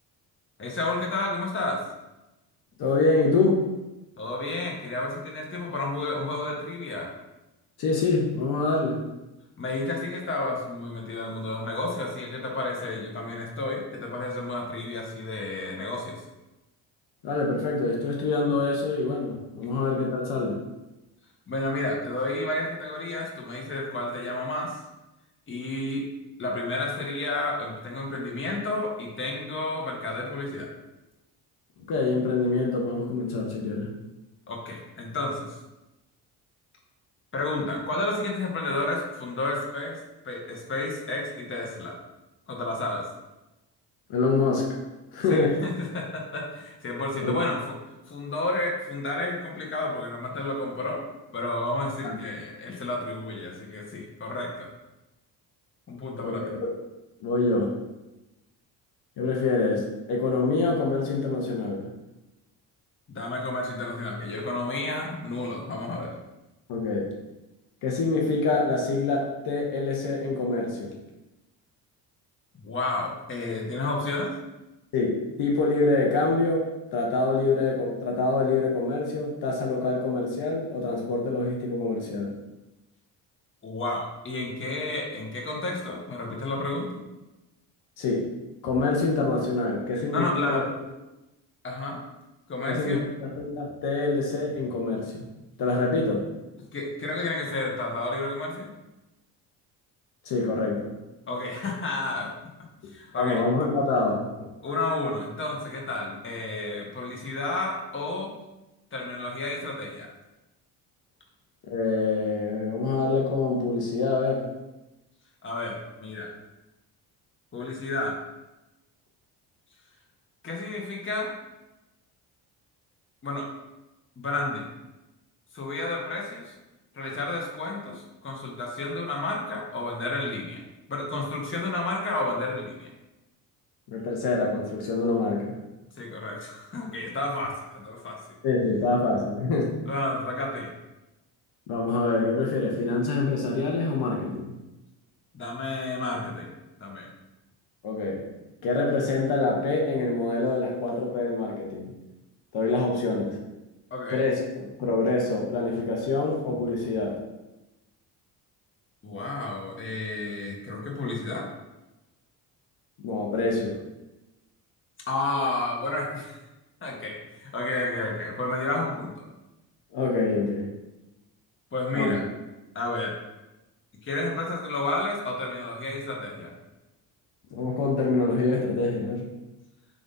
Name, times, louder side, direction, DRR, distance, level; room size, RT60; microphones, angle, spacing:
voice 1, 0.6-1.8 4.2-7.1 9.6-16.2 19.6-19.7 21.5-24.7 25.5-26.0 26.4-30.7 34.5-35.6 37.3-40.0 40.2-42.0 42.5-43.1 45.3-47.7 48.1-51.0 51.3-54.7 55.9-56.4 63.1-66.1 72.6-74.3 83.6-87.0 90.1-90.6 91.6-92.0 92.5-93.0 96.7-98.7 101.3-102.3 102.9-103.4 104.6-108.4 108.9-110.1 115.4-116.3 117.5-118.1 120.4-121.3 123.2-123.5 124.2-124.7 125.5-126.5 126.9-130.6 130.9-132.9 136.0-138.2 139.9-140.7 145.3-146.5 146.8-147.1 153.9-154.2 159.0-161.4 165.1-166.4 166.8-169.2 171.7-172.2 172.7-173.2 174.0-176.5, left 2 dB, 30° left, -1 dB, 1.1 m, -31 dB
voice 2, 2.8-3.7 7.8-9.0 17.2-20.6 31.9-33.9 44.1-44.7 45.1-45.6 47.2-47.4 52.0-52.2 56.2-56.8 57.2-57.8 59.2-61.9 66.7-67.1 67.8-70.9 74.9-82.3 88.0-88.3 88.6-90.6 92.7-95.2 95.6-96.3 100.2-100.9 103.1-104.5 111.6-114.5 133.9-135.6 138.4-139.8 141.7-144.6 147.8-148.2 148.6-151.9 152.5-153.4 154.1-157.2 163.0-163.8 169.9-170.7 171.9-172.2 177.5-179.3, left 3 dB, 65° left, -2 dB, 0.9 m, -26 dB
5.0 x 3.5 x 2.6 m, 1.0 s
supercardioid pair, 75°, 42 cm